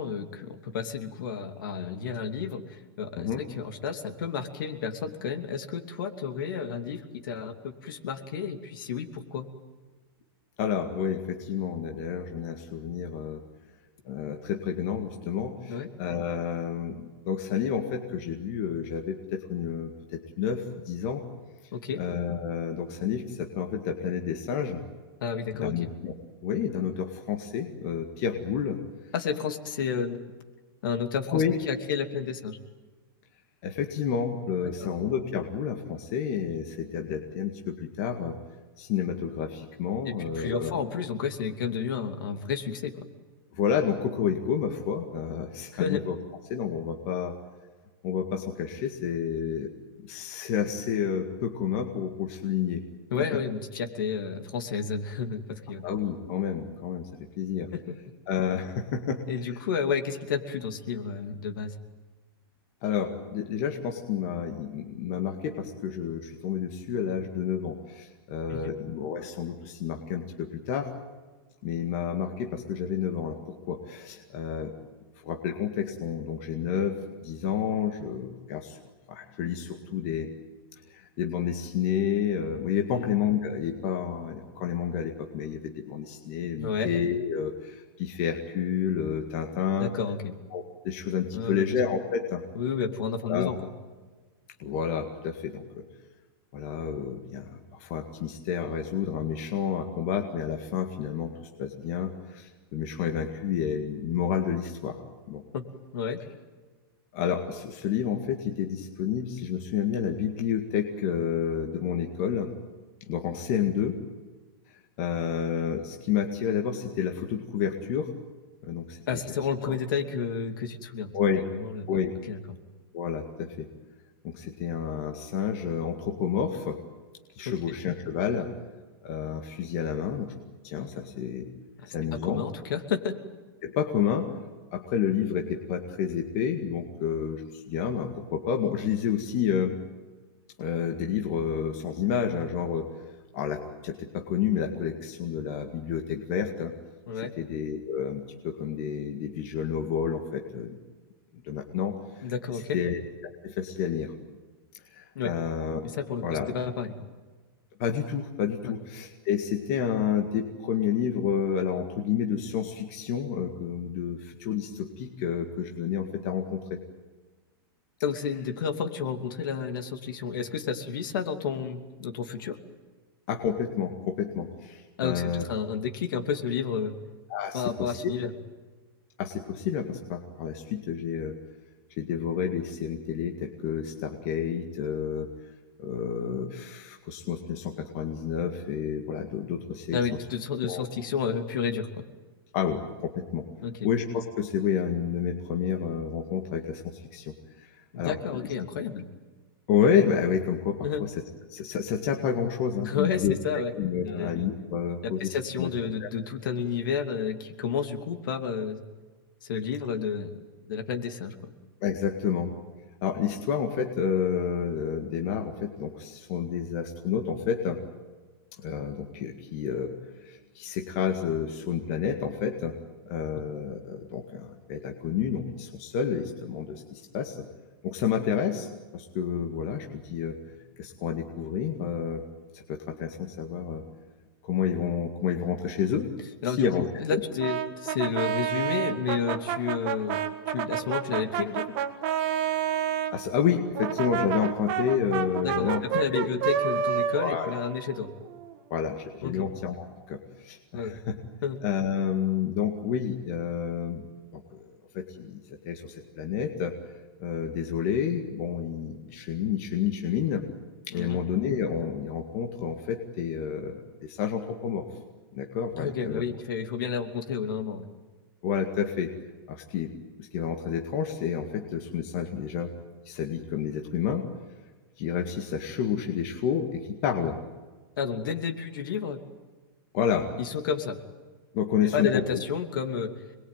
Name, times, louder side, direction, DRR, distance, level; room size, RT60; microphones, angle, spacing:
voice 1, 0.0-9.5 15.7-15.9 21.7-22.0 25.2-25.9 29.1-30.3 30.8-32.6 34.8-34.9 40.1-43.0 45.7-46.0 53.1-55.8 59.3-61.7 68.5-68.7 82.9-83.1 86.6-86.9 89.8-90.3 91.3-91.8 92.5-93.7 105.5-105.6 105.9-106.2 119.1-121.1 121.5-121.9 122.3-122.6 127.4-127.8 131.8-133.1 147.1-147.3 152.2-152.8 155.1-155.3 156.0-157.0 158.6-158.7 168.0-172.6 175.0-177.0 177.5-178.3 189.9-191.9 193.6-193.9 197.9-199.1 200.8-201.0 202.8-203.7 204.0-204.4 205.0-208.9 209.4-211.5 236.4-240.2 240.5-241.6 245.4-248.1 249.2-249.5 250.7-251.0 251.4-251.6 260.9-261.2 265.8-267.9 278.0-279.2 280.4-281.0 281.8-283.1, left 6 dB, 55° left, 7 dB, 2.9 m, -31 dB
voice 2, 10.6-13.4 14.1-21.2 22.0-24.8 25.6-26.1 26.4-28.8 31.3-31.6 33.6-38.4 38.8-40.8 43.5-46.2 46.5-47.3 48.0-49.7 50.0-52.8 55.8-57.1 57.4-57.7 58.3-59.2 62.8-70.9 71.6-74.7 75.2-78.8 79.1-80.3 80.9-89.9 90.5-92.4 93.3-93.5 94.6-95.8 96.5-105.0 105.3-105.4 107.1-112.5 113.1-114.0 115.0-118.1 118.6-119.0 119.7-119.8 121.1-121.5 121.9-122.1 122.9-123.7 124.2-126.8 127.4-128.5 129.0-130.3 130.6-131.5 131.9-132.4 133.6-134.3 134.7-139.8 140.6-142.9 143.3-146.7 147.4-150.8 151.4-153.0 153.4-154.1 155.0-155.8 156.2-156.5 157.8-166.8 173.3-175.5 177.3-177.9 179.2-181.3 182.0-185.3 185.8-190.0 190.6-190.9 192.5-193.4 193.8-197.7 198.0-198.5 199.7-201.1 201.5-205.7 206.0-206.1 211.8-212.5 213.0-217.8 218.6-219.9 220.2-222.7 223.0-227.4 227.8-228.7 228.9-230.4 230.8-232.2 232.5-233.8 234.4-236.1 236.5-236.8 237.1-237.2 243.1-245.8 246.1-246.3 247.1-247.6 248.7-251.2 251.6-254.1 254.3-256.7 257.2-260.5 260.9-264.9 265.3-266.2 268.4-269.1 269.5-269.9 270.2-272.7 273.1-274.3 275.0-277.4 279.9-280.3 281.5-282.4, left 8 dB, 35° left, 3 dB, 2.0 m, -30 dB
Brass instrument, 237.4-243.2 243.8-248.5, right 9 dB, 35° right, 1.8 m, -29 dB
26.5 x 21.5 x 9.3 m, 1.3 s
supercardioid pair, 175°, 13 cm